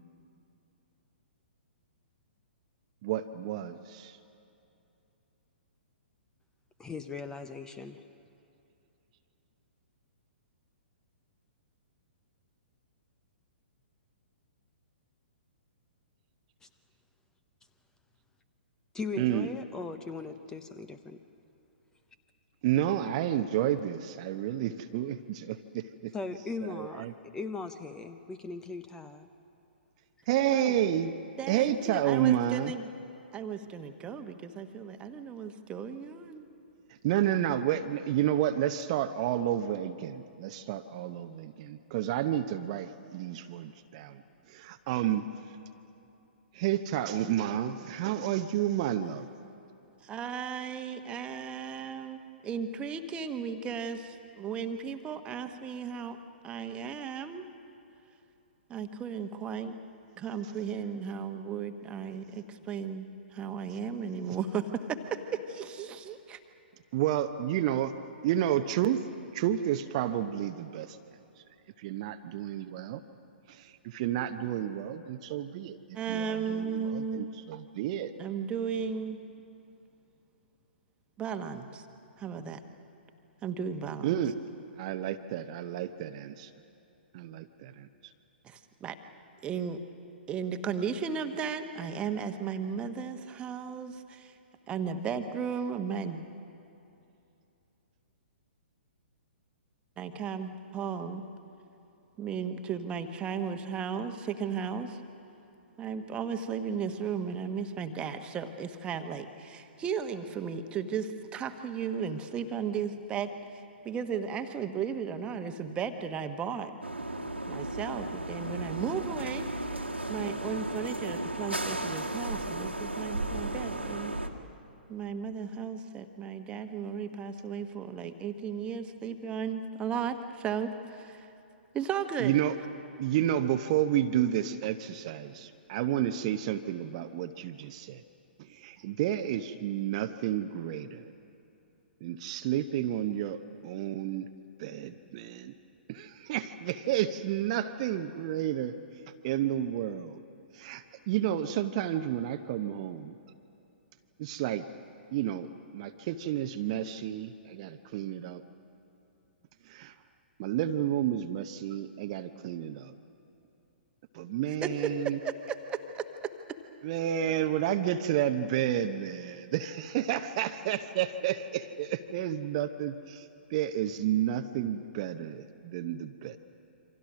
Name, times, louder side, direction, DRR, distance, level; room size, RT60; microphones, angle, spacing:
voice 1, 3.0-4.2 19.2-19.5 22.6-26.1 26.6-27.1 30.3-31.1 31.5-32.7 37.0-44.2 44.5-45.2 46.5-49.3 66.9-67.9 68.2-69.0 69.3-71.0 71.8-73.0 73.5-75.8 76.1-78.1 84.0-84.3 84.8-86.5 87.1-87.9 132.2-132.5 133.0-138.0 138.5-141.1 142.0-144.3 144.6-145.5 145.9-148.8 149.2-150.2 150.5-153.1 154.2-154.7 155.1-155.5 155.7-158.4 159.7-159.9 160.4-162.9 164.1-165.2 166.8-176.4, right 11 dB, 35° right, 8 dB, 0.8 m, -30 dB
voice 2, 6.8-8.0 16.6-16.7 18.9-21.2 26.1-27.1 27.3-29.3, left 4 dB, 10° left, 10 dB, 0.8 m, -39 dB
voice 3, 31.4-32.9 33.3-36.5 50.0-56.2 56.4-57.4 58.7-59.7 60.2-66.4 75.9-77.4 78.2-79.2 81.2-81.9 82.2-82.6 83.4-84.2 88.4-89.0 89.4-89.8 90.3-94.3 94.7-96.2 100.0-101.2 102.2-105.0 105.8-116.7 117.5-119.7 120.1-124.1 124.9-131.3 131.7-132.3 164.6-164.7 165.2-166.0, right 6 dB, 20° right, 7 dB, 1.3 m, -35 dB
sound 1, 116.8-124.3, right 1 dB, 85° right, 1.8 m, -34 dB
28.0 x 25.5 x 6.2 m, 2.8 s
figure-of-eight pair, 115°, 6 cm